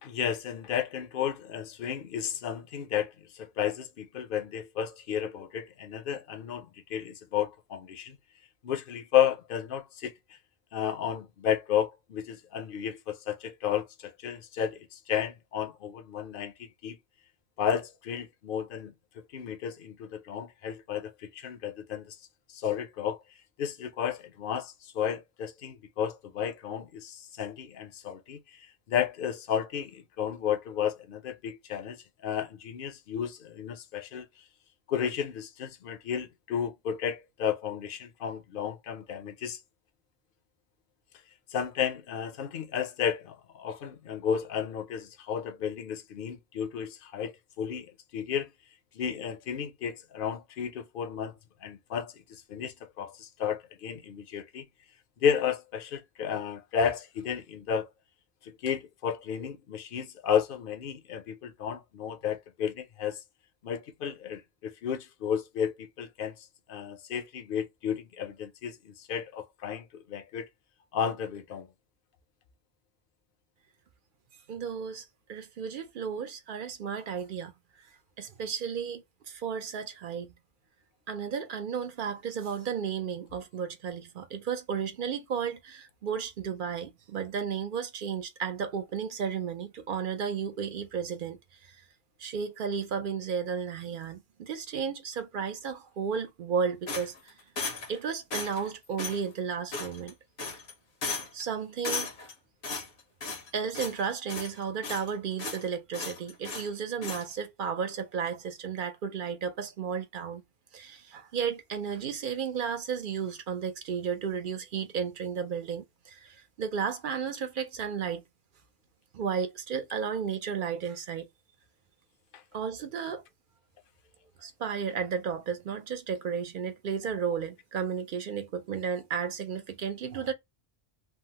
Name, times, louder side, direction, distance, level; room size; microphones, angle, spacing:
voice 1, 0.0-8.2 8.6-10.4 10.7-17.0 17.6-18.9 19.3-22.2 22.5-23.2 23.6-34.3 34.9-39.6 41.5-48.5 48.9-54.6 55.2-57.9 58.4-63.2 63.6-70.5 70.9-71.7 122.3-122.4, left 8 dB, 60° left, 0.7 m, -33 dB
voice 2, 74.5-77.5 78.2-80.3 81.1-91.8 92.2-97.3 97.9-100.1 101.3-102.1 103.5-110.4 110.7-118.2 119.1-121.3 122.5-123.2 124.4-130.3, right 6 dB, 60° right, 0.7 m, -33 dB
sound 1, 96.9-98.0 98.3-98.7 99.0-99.2 99.7-100.1 100.4-100.7 101.0-101.4 101.8-102.3 102.6-103.5 103.7-104.0 104.3-105.1 105.4-105.6 105.9-106.7 107.0-107.3, left 4 dB, 80° left, 1.2 m, -36 dB
3.4 x 2.0 x 2.8 m
omnidirectional pair, 1.1 m